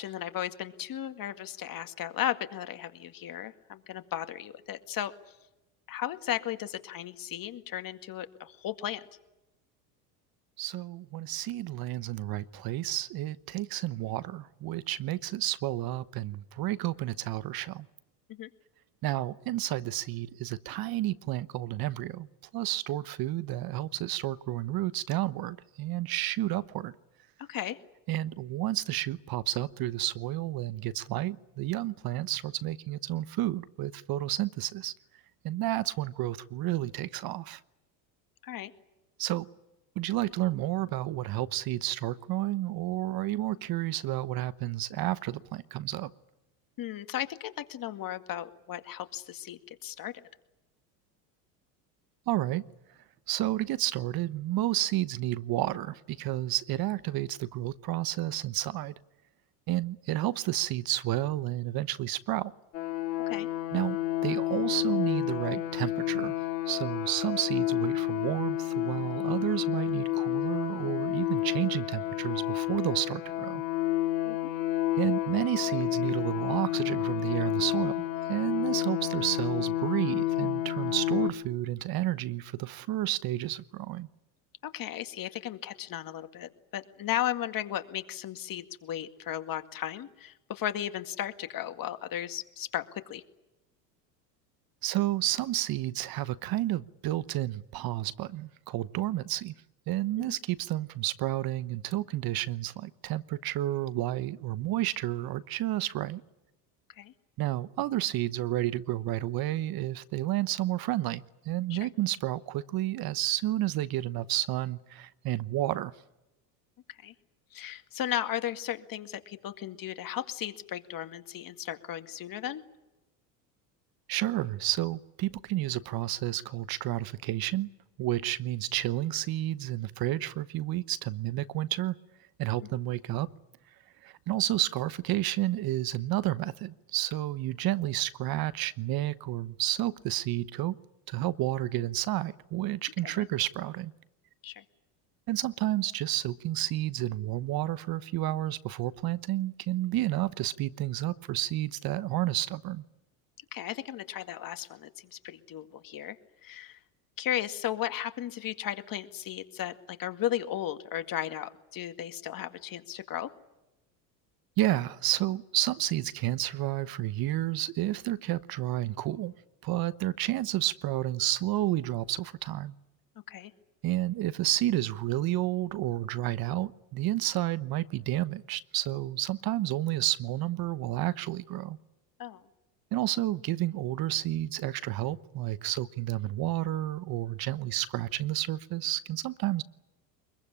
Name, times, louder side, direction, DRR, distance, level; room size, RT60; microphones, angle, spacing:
voice 1, 0.0-5.1 5.9-9.0 18.3-18.5 27.5-27.8 38.4-38.7 46.8-50.1 63.3-63.5 74.3-74.5 84.6-93.2 100.2-100.3 107.0-107.1 111.7-111.9 116.9-117.1 117.5-122.6 143.0-143.3 144.4-144.6 153.5-156.2 156.4-156.8 157.2-163.3 173.3-173.5 182.2-182.4, left 12 dB, 40° left, 9 dB, 2.1 m, -35 dB
voice 2, 10.6-17.9 19.0-22.3 22.5-26.9 28.1-34.9 35.4-37.6 39.2-39.5 40.0-46.1 52.3-52.7 53.3-58.9 59.7-62.5 63.7-64.0 64.2-66.3 66.7-73.6 75.0-84.1 94.8-99.5 99.9-106.2 107.4-115.9 124.1-127.7 128.0-132.0 132.4-133.3 134.0-140.8 141.1-143.9 145.3-152.8 164.6-169.3 169.6-172.7 173.8-181.8 182.9-189.6, right 15 dB, 45° right, 17 dB, 1.0 m, -31 dB
sound 1, 62.7-81.3, left 15 dB, 85° left, 2.3 m, -30 dB
24.0 x 22.0 x 10.0 m, 0.97 s
hypercardioid pair, 90°, 49 cm